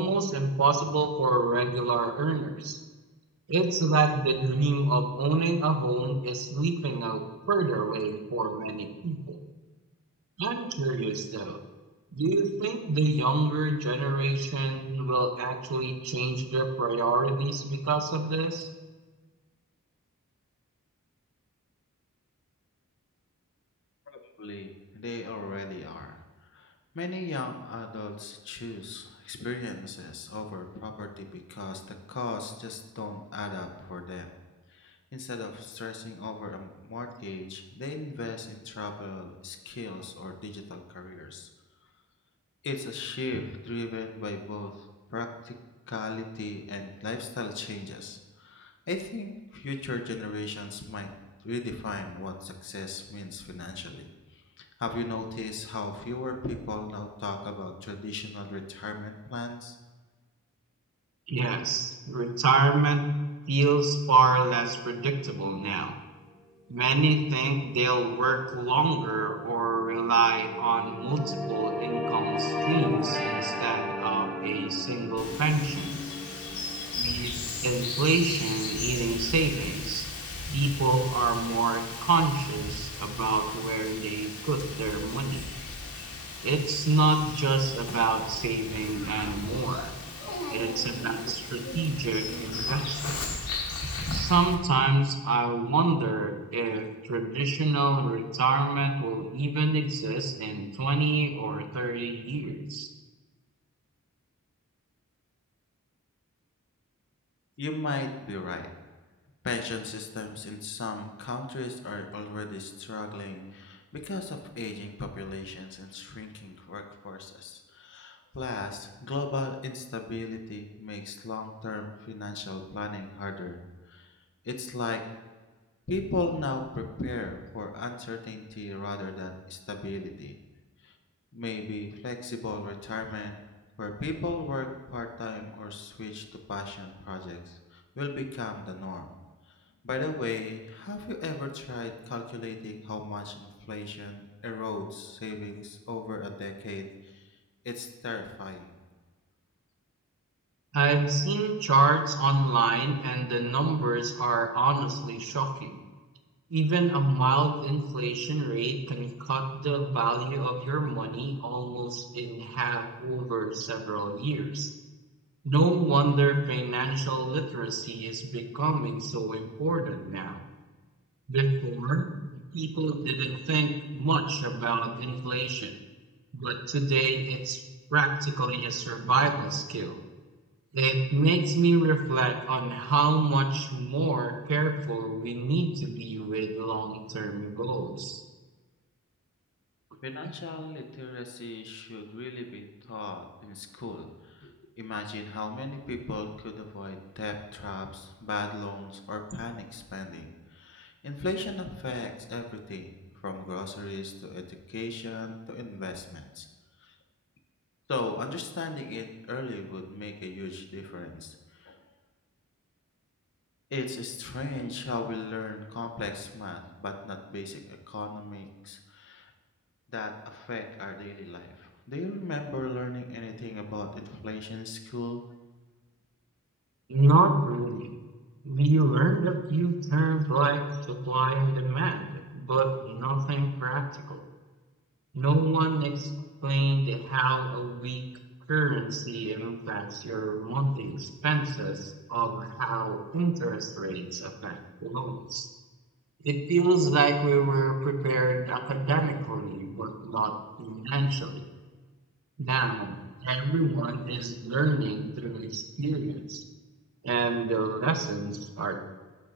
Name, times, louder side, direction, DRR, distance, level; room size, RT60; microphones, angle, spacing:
voice 1, 0.0-2.8 3.5-9.4 10.4-11.6 12.1-18.7 61.3-63.0 63.5-66.0 66.7-76.0 76.9-80.1 80.5-85.5 86.4-89.9 90.5-93.3 94.1-102.9 150.7-155.8 156.5-164.7 165.4-170.4 171.3-175.7 176.3-177.6 177.9-180.0 180.7-188.2 190.2-190.3 226.9-227.9 228.4-230.6 230.9-234.2 235.1-236.1 236.4-238.0 238.5-245.5 246.2-250.3 250.6-251.4 252.4-253.0 253.2-256.4 257.0-258.9, right 3 dB, 70° right, 8 dB, 0.6 m, -27 dB
voice 2, 24.1-26.2 26.5-34.3 34.7-41.5 42.6-45.5 45.9-51.1 51.4-59.8 107.6-108.7 109.4-123.6 123.9-124.2 124.4-125.0 125.9-130.4 130.8-130.9 131.3-133.4 133.8-139.2 139.8-147.3 147.6-148.8 190.0-202.9 203.2-204.4 204.7-206.5 206.8-207.0 207.9-211.8 213.7-219.3 219.9-225.2, left 3 dB, 55° left, 6 dB, 0.7 m, -37 dB
sound 1, 67.0-79.6, left 2 dB, ahead, 0.5 m, -36 dB
Bird vocalization bird call bird song, 75.2-94.5, left 3 dB, 80° left, 1.1 m, -36 dB
11.5 x 4.3 x 2.5 m, 1.3 s
head